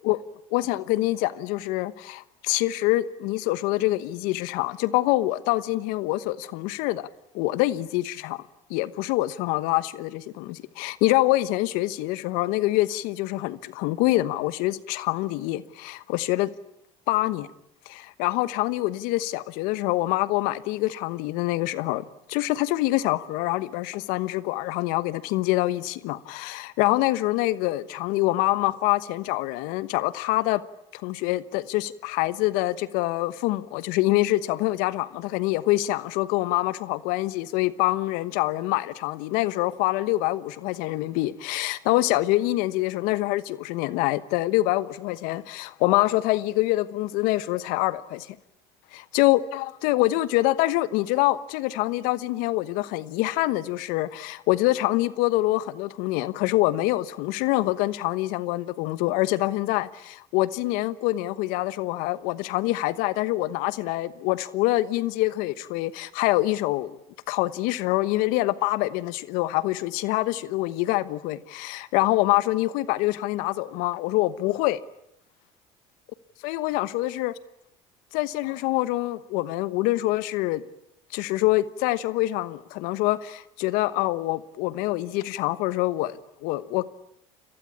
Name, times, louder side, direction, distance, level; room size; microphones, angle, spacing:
voice 1, 0.5-7.1 7.3-8.4 8.7-16.5 17.1-17.5 17.9-30.6 30.9-48.4 49.1-67.0 67.3-74.8 76.4-77.3 78.1-80.6 81.1-86.9, left 17 dB, 70° left, 1.2 m, -25 dB
29.5 x 22.5 x 8.5 m
hypercardioid pair, 75°, 15 cm